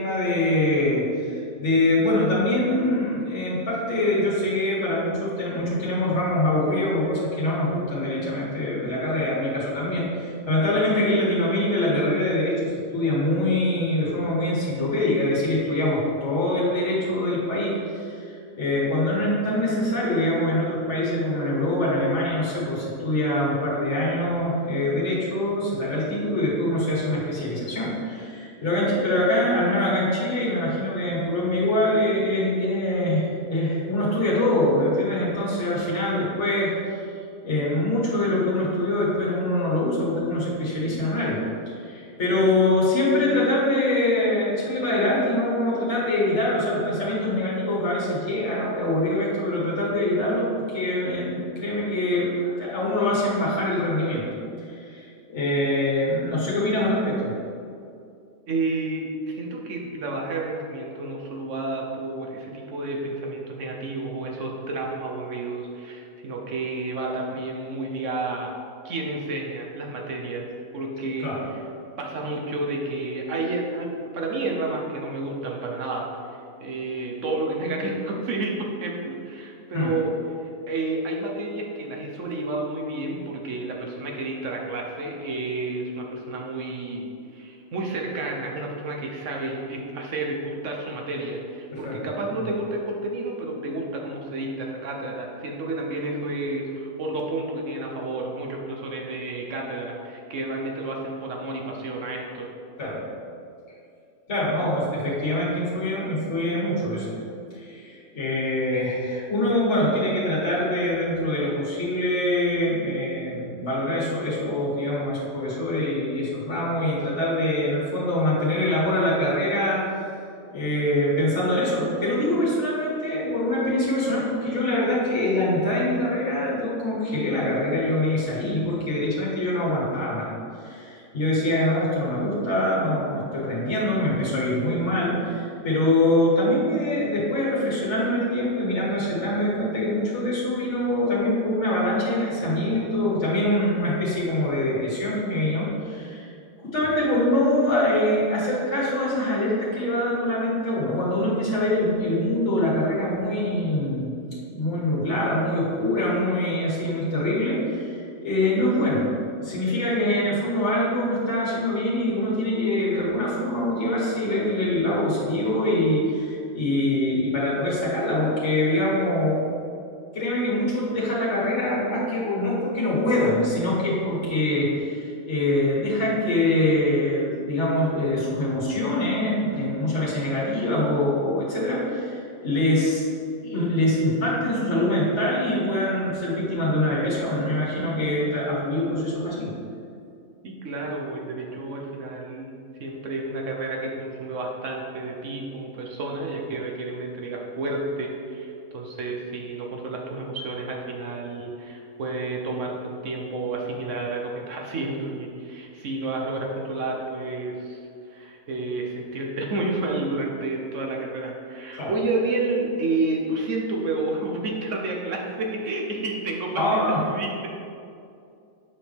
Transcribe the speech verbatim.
de de, bueno, también en parte yo sé que para muchos ten muchos tenemos ramos aburridos o cosas que no nos gustan derechamente de la carrera, en mi caso también. Lamentablemente aquí en Latinoamérica la carrera de derecho se estudia muy de forma muy enciclopédica, es decir, estudiamos todo el derecho del país, eh, cuando no es tan necesario, digamos, en otros países como en Europa, en Alemania, no sé, pues se estudia un par de años eh, derecho, se saca el título y después uno se hace una especialización. Pero acá, en Chi- pero acá, al menos acá en Chile, y me imagino que en Colombia igual, eh, eh, eh, eh, uno estudia todo, ¿me entiendes? Entonces, al final, después, eh, mucho de lo que uno estudió, después uno no lo usa porque uno se especializa en un área. Pero siempre tratar de echarle para adelante y no tratar de evitar, o sea, los pensamientos negativos a veces llegan, ¿no? Qué aburrido esto, pero tratar de evitarlos porque eh, créeme que a uno lo hacen bajar el rendimiento. Eh, no sé qué opinas al respecto. Eh, siento que la baja de rendimiento no solo va por ese tipo de pensamientos negativos o esos tramos aburridos, sino que va también muy ligada a quién enseña las materias, porque Claro. pasa mucho de que hay, eh, hay- para mí hay ramas que no me gustan para nada, eh, todo lo que tenga que ver con civil, por ejemplo, Mm, pero eh, hay materias que las he sobrellevado muy bien porque la persona que dicta la clase es una persona muy muy cercana, es una persona que sabe eh, hacer gustar su materia, porque capaz no te gusta el contenido, pero te gusta cómo se dicta esa cátedra. Siento que también eso es otro punto que tienen a favor muchos profesores de cátedra, que realmente lo hacen por amor y pasión a esto. claro. Claro, no, es- efectivamente influye, influye mucho eso. Eh, Uno, bueno, tiene que tratar de, dentro de lo posible, eh, valorar eso, esos, digamos, esos profesores y, y esos ramos y tratar de, en el fondo, mantener el amor a la carrera eh, pensando en eso. Te lo digo personalmente, por una experiencia personal, porque yo la verdad es que en la mitad de mi carrera yo congelé la carrera, yo me salí porque derechamente yo no aguantaba más. Yo decía, no, esto no me gusta, no, no estoy rendiendo, me empezó a ir muy mal, pero también me, después reflexionando en el tiempo y mirando hacia atrás me doy cuenta que mucho de eso vino también por una avalancha de pensamientos, también un- una especie como de depresión que me vino, justamente por no eh, hacer caso a esas alertas que le va dando la mente a uno. Cuando uno empieza a ver el, el mundo o la carrera muy, muy nublada, muy oscura, muy así, muy terrible, eh, no es bueno. Significa que en el fondo algo no está haciendo bien y uno tiene que de alguna forma motivarse y verle el lado positivo y, y, y para poder sacarla, porque digamos, créeme que muchos dejan la carrera más que por, no porque no puedan, sino que es porque eh, dejan que, digamos, eh, sus emociones, eh, muchas veces negativas o, o etcétera, les, les impacten su salud mental y puedan ser víctimas de una depresión. Me imagino que ta- has vivido procesos así. Y claro, el derecho al final siempre es una carrera que consume bastante de ti como persona, ya que requiere una entrega fuerte. Entonces, si no controlas tus emociones, al final puede tomarte un tiempo asimilar lo que estás haciendo y si no las logras controlar, pues eh, sentirte muy mal durante toda la carrera. Claro. Oye, Daniel, eh, lo siento, pero voy tarde a clase y tengo parcial de Ah, civil.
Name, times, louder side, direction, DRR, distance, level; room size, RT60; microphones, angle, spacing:
voice 1, 0.0-36.7 37.4-41.4 41.7-54.2 54.6-57.3 71.2-71.4 79.7-79.9 91.7-92.0 92.3-92.4 102.8-103.0 104.3-107.1 107.5-119.8 120.5-130.3 130.6-146.3 146.6-154.1 154.5-159.1 159.4-169.4 170.1-183.0 183.4-189.5 211.8-211.9 216.6-217.0, left 1 dB, 55° left, -6 dB, 2.0 m, -24 dB
voice 2, 58.5-68.5 68.8-71.6 72.0-80.2 80.4-102.5 190.4-192.5 192.8-207.8 208.1-217.5, right 2 dB, 60° right, 0 dB, 1.1 m, -30 dB
7.1 x 4.6 x 3.4 m, 2.5 s
omnidirectional pair, 1.5 m